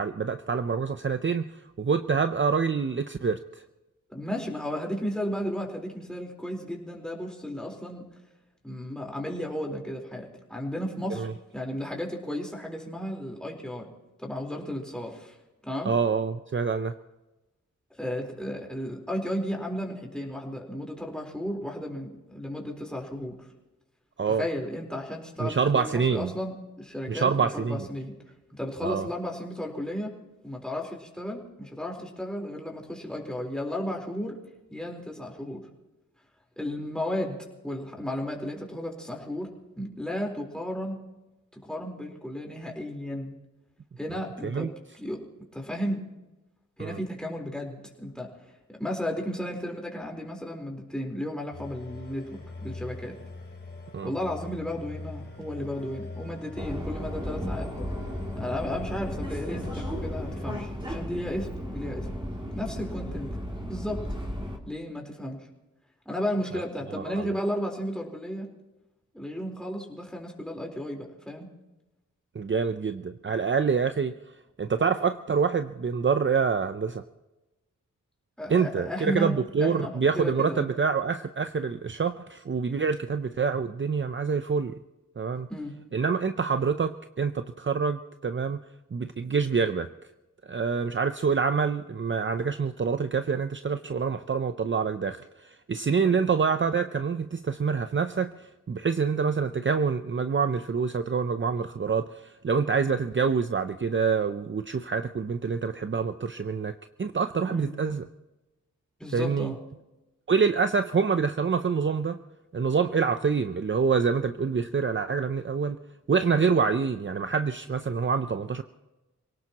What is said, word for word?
بدات اتعلم برمجه في سنتين وكنت هبقى راجل اكسبيرت. طب ماشي، ما هو هديك مثال بقى دلوقتي، هديك مثال كويس جدا ده. بص، اللي اصلا م- عامل لي عقده كده في حياتي عندنا في مصر، تمام. يعني من الحاجات الكويسه حاجه اسمها الاي تي اي تبع وزاره الاتصالات. اه تمام. اه سمعت عنها. الاي تي اي دي عامله من حيتين، واحده لمده اربع شهور، واحده من لمده تسع شهور. اه تخيل انت عشان تشتغل مش في اربع السوق المصري سنين اصلا مش الشركات اربع مش اربع سنين سنين انت بتخلص اه الاربع سنين بتوع الكليه وما تعرفش تشتغل، مش هتعرف تشتغل غير لما تخش الاي تي اي، يا الاربع شهور يا التسع شهور. المواد والمعلومات اللي انت بتاخدها في تسع شهور لا تقارن تقارن بالكليه نهائيا. هنا انت فهمت. بت... انت فاهم. هنا في اه تكامل بجد. انت مثلا اديك مثال، الترم ده كان عندي مثلا مادتين ليهم علاقه بالنتورك بالشبكات. اه والله العظيم اللي باخده هنا هو اللي باخده هنا، ومادتين كل مادة ثلاث ساعات. انا أنا مش عارف صدق ليه انتوا بتعملوا كده، ما تفهمش، عشان دي ليها اسم ودي ليها اسم، نفس الكونتنت بالظبط. ليه ما تفهمش؟ انا بقى المشكلة بتاعت طب ما نلغي بقى الاربع سنين بتوع الكلية، الغيهم خالص ودخل الناس كلها الاي تي اي بقى، فاهم؟ جامد جدا. على الاقل يا اخي انت تعرف اكتر واحد بينضر إيه يا هندسه؟ أ- انت أ- كده كده احنا الدكتور احنا بياخد كده المرتب كده. بتاعه اخر اخر الشهر وبيبيع الكتاب بتاعه والدنيا معاه زي الفل. تمام. امم انما انت حضرتك انت بتتخرج تمام. بت- الجيش بياخدك. آه، مش عارف سوق العمل ما عندكش المتطلبات الكافيه ان انت تشتغل شغلانه محترمه وتطلع لك داخل. السنين اللي انت ضيعتها ديت كان ممكن تستثمرها في نفسك بحيث ان انت مثلا تكون مجموعه من الفلوس او تكون مجموعه من الخبرات. لو انت عايز بقى تتجوز بعد كده وتشوف حياتك والبنت اللي انت بتحبها ما تطرش منك، انت اكتر واحد بتتأذى. بالظبط اه. فاهمني؟ وللاسف هم بيدخلونا في النظام ده. النظام العقيم اللي هو زي ما انت بتقول بيخترع العجله من الاول واحنا غير واعيين. يعني ما حدش مثلا هو عنده تمنتاشر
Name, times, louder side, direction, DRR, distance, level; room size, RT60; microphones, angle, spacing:
voice 1, 0.0-1.5 1.8-3.6 11.1-11.3 15.8-16.9 24.2-24.4 25.4-26.3 27.1-27.9 28.8-29.1 44.4-44.7 46.8-47.0 53.9-54.1 67.0-67.3 72.3-74.1 74.6-77.0 78.5-84.7 85.2-85.5 85.9-88.6 88.9-89.9 90.5-98.3 98.7-108.1 109.1-109.5 110.3-112.2 112.5-115.8 116.1-118.6, right 5 dB, 40° right, 9 dB, 0.6 m, -26 dB
voice 2, 4.1-8.1 8.6-11.3 11.5-13.9 14.2-15.3 15.6-15.9 17.9-23.4 24.3-28.1 28.5-30.2 30.4-34.4 34.7-35.7 36.6-41.0 41.5-43.4 44.0-44.7 45.0-46.0 46.8-48.3 48.7-53.2 54.0-57.7 58.4-62.1 62.4-63.3 63.7-64.1 64.6-65.5 66.1-68.5 69.1-71.5 78.4-80.7 85.5-85.8 96.0-96.2 107.5-107.7 109.0-109.6, equal, ahead, 0 dB, 4.1 m, -34 dB
sound 1, 51.5-60.6, left 2 dB, 35° left, 3.6 m, -41 dB
Subway metro underground, 56.6-64.6, equal, 15° right, 2.8 m, -35 dB
27.0 x 18.0 x 3.0 m, 1.0 s
wide cardioid pair, 85°, 31 cm